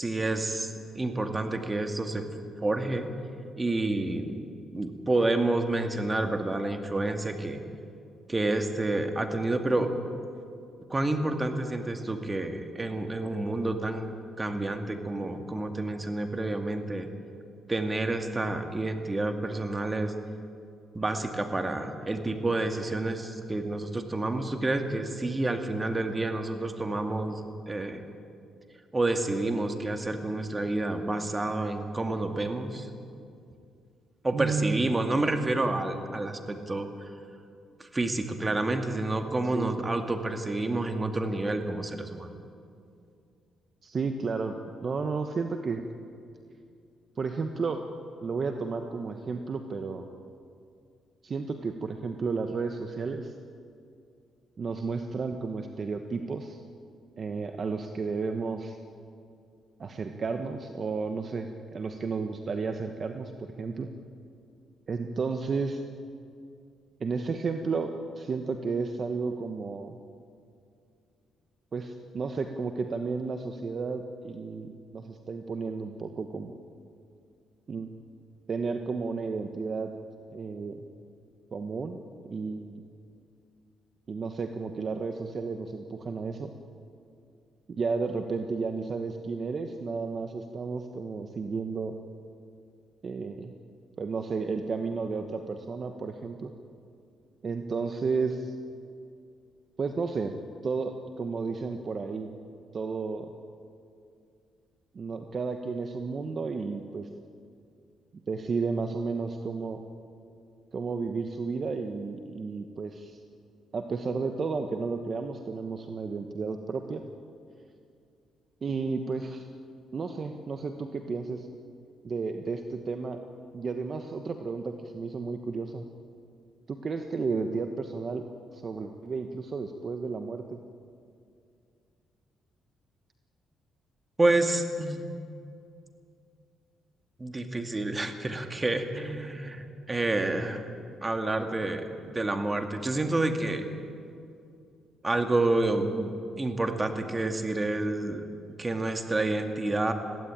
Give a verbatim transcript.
sí es importante que esto se forje y podemos mencionar, ¿verdad?, la influencia que, que este ha tenido, pero ¿cuán importante sientes tú que en, en un mundo tan cambiante como, como te mencioné previamente, tener esta identidad personal es básica para el tipo de decisiones que nosotros tomamos? ¿Tú crees que sí, al final del día nosotros tomamos eh, o decidimos qué hacer con nuestra vida basado en cómo nos vemos o percibimos? No me refiero al, al aspecto físico claramente, sino cómo Sí, nos autopercibimos en otro nivel como seres humanos. sí, claro. No, no, siento que, por ejemplo, lo voy a tomar como ejemplo, pero siento que, por ejemplo, las redes sociales nos muestran como estereotipos eh, a los que debemos acercarnos o no sé, a los que nos gustaría acercarnos, por ejemplo. Entonces, en ese ejemplo, siento que es algo como, pues, no sé, como que también la sociedad y nos está imponiendo un poco como mm, tener como una identidad eh, común y, y no sé, como que las redes sociales nos empujan a eso. Ya de repente ya ni sabes quién eres, nada más estamos como siguiendo, eh, pues no sé, el camino de otra persona, por ejemplo. Entonces, pues no sé, todo, como dicen por ahí, todo, no, cada quien es un mundo y pues decide más o menos cómo, cómo vivir su vida y, y, pues a pesar de todo, aunque no lo creamos, tenemos una identidad propia. Y pues no sé, no sé tú qué pienses de, de este tema. Y además, otra pregunta que se me hizo muy curiosa. ¿Tú crees que la identidad personal sobrevive incluso después de la muerte? Pues difícil, creo que eh, hablar de, de la muerte. Yo siento de que algo importante que decir es que nuestra identidad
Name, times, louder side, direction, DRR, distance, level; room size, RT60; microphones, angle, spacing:
voice 1, 0.0-2.2 2.6-3.1 3.6-4.4 4.7-7.6 8.3-9.9 10.9-17.1 17.7-20.1 20.9-28.0 28.9-32.9 34.2-36.9 37.8-42.3 134.2-135.0 137.2-140.6 141.0-143.7 145.0-146.1 146.4-148.2 148.6-149.9, right 2 dB, 20° right, 6 dB, 2.2 m, -29 dB
voice 2, 34.3-34.8 39.5-39.7 43.8-44.6 44.8-45.8 47.2-47.8 48.2-50.1 51.2-53.3 54.6-56.6 57.2-58.8 59.8-61.5 61.7-63.9 64.9-65.8 67.0-70.0 71.7-76.5 77.7-78.0 78.5-79.9 80.3-80.8 81.5-82.0 82.2-82.8 84.1-86.5 87.7-91.9 93.0-93.5 94.0-96.5 97.4-98.5 99.8-100.3 100.6-102.3 102.7-103.3 104.9-107.1 108.3-109.8 110.7-113.2 113.7-117.0 118.6-119.5 119.9-121.5 122.0-123.2 123.5-125.8 126.7-128.3 128.5-130.6, right 4 dB, 45° right, 6 dB, 1.2 m, -32 dB
21.5 x 16.0 x 9.0 m, 2.4 s
cardioid pair, 90°, 0 cm